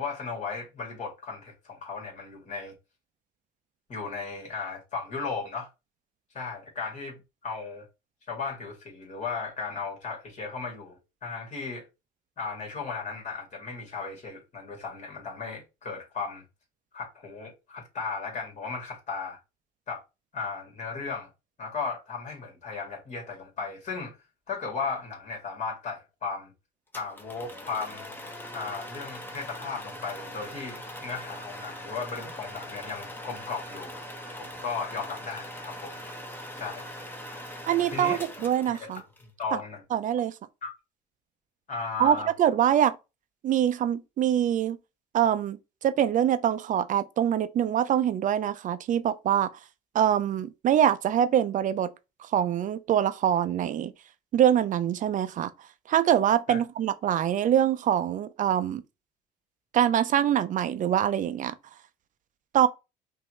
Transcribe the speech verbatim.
ว่าสโนไวท์บริบทคอนเทกต์ของเขาเนี่ยมันอยู่ในอยู่ในอ่าฝั่งยุโรปเนาะใช่การที่เอาชาวบ้านผิวสีหรือว่าการเอาชาวเอเชียเข้ามาอยู่ทั้งที่อ่าในช่วงเวลานั้นอาจจะไม่มีชาวเอเชียนั้นด้วยซ้ำเนี่ยมันทำให้เกิดความขัดหูขัดตาแล้วกันผมว่ามันขัดตากับอ่าเนื้อเรื่องแล้วก็ทำให้เหมือนพยายามยัดเยียดใส่ลงไป ซึ่งถ้าเกิดว่าหนังเนี่ยสามารถใส่ความอ่าโวกความอ่าเรื่องเพศสภาพลงไปโดยที่เนื้อหาของหนังหรือว่าบริบทของหนังเนี่ยยังกลมกล่อมอยู่ก็ยอมรับได้ครับผมใช่อันนี้ทีต้องนี้เห็นด้วยนะคะตอค่ะนนะต่อได้เลยค่ะอ่อ๋อถ้าาเกิดว่าอยากมีคำมีเอ่อจะเปลี่ยนเรื่องเนี่ยต้องขอแอดตรงนั้นนิดนึงว่าต้องเห็นด้วยนะคะ ที่บอกว่าเอ่อไม่อยากจะให้เปลี่ยนบริบทของตัวละครในเรื่องนั้นๆใช่ไหมคะถ้าเกิดว่าเป็นความหลากหลายในเรื่องของเอ่อการมาสร้างหนังใหม่หรือว่าอะไรอย่างเงี้ยต้อง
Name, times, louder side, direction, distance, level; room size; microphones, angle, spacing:
voice 1, 0.0-2.7 3.9-5.7 6.3-7.9 8.3-11.9 12.4-16.4 16.9-19.4 19.9-20.0 20.3-21.3 21.6-24.1 24.5-26.5 26.9-28.1 28.5-33.9 34.4-36.0 36.6-36.8 37.9-38.2 38.7-38.9 39.4-39.8 40.6-40.7 41.7-42.3 56.5-56.6, left 4 dB, 45° left, 2.5 m, -36 dB
sound 1, 26.9-39.2, left 1 dB, 10° left, 1.1 m, -41 dB
voice 2, 37.7-39.0 39.9-40.3 42.0-42.9 43.4-44.8 45.1-45.6 45.8-49.5 49.9-51.9 52.3-53.9 54.3-55.5 55.9-58.8 59.7-61.5 62.5-62.7, right 10 dB, 50° right, 0.5 m, -24 dB
5.5 x 2.7 x 3.2 m
cardioid pair, 110°, 17 cm